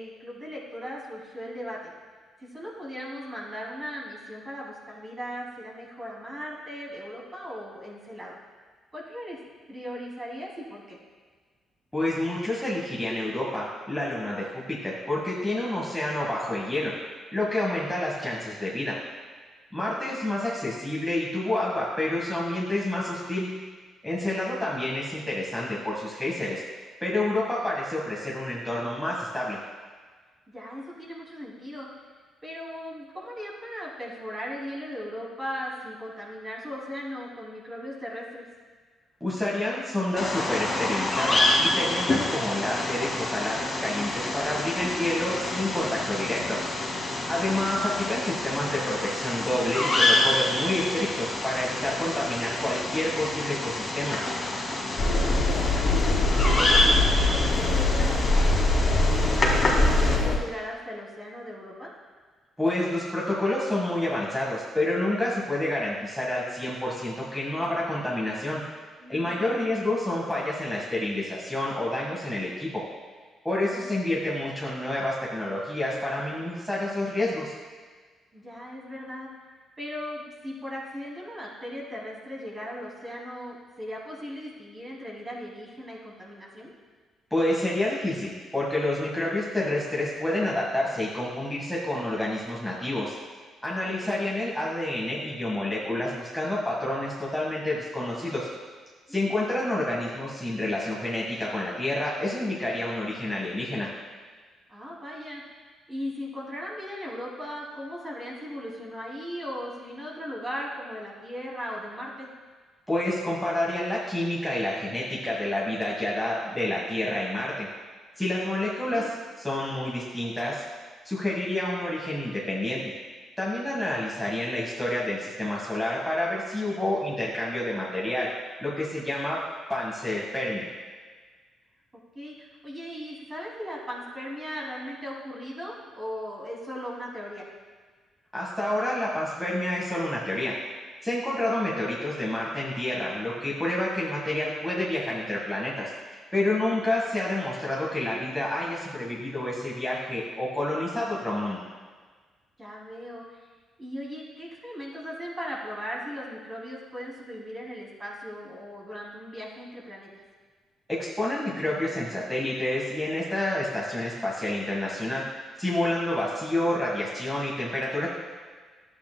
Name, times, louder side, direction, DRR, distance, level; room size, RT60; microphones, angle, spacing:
voice 1, 0.0-1.9 2.4-8.4 8.9-9.4 9.7-11.0 19.8-20.2 24.1-24.5 30.5-31.9 32.4-38.5 47.4-47.7 54.9-56.1 56.4-61.9 69.0-69.6 73.7-73.8 78.3-79.3 79.8-86.7 93.8-94.2 99.1-99.4 104.7-105.4 105.9-112.3 118.9-119.1 132.1-137.5 146.6-147.0 152.6-153.2 153.8-160.2, equal, 20° right, -3 dB, 2.5 m, -38 dB
voice 2, 11.9-16.9 17.3-18.9 19.7-23.5 24.0-26.6 27.0-29.6 39.2-46.6 47.3-54.2 62.6-68.6 69.1-72.8 73.4-77.5 87.3-93.1 93.6-98.5 99.1-103.9 112.9-117.7 118.2-120.6 121.0-122.8 123.4-128.3 128.6-129.4 129.7-130.6 138.3-140.5 141.0-145.9 146.3-151.6 160.9-165.2 165.6-168.1, left 1 dB, 5° left, -6 dB, 1.5 m, -29 dB
Bird vocalization bird call bird song, 40.2-60.2, left 2 dB, 30° left, 1.9 m, -28 dB
sound 1, 55.0-60.4, left 2 dB, 55° left, 2.4 m, -23 dB
11.5 x 8.7 x 2.2 m, 1.5 s
cardioid pair, 90°, 0 cm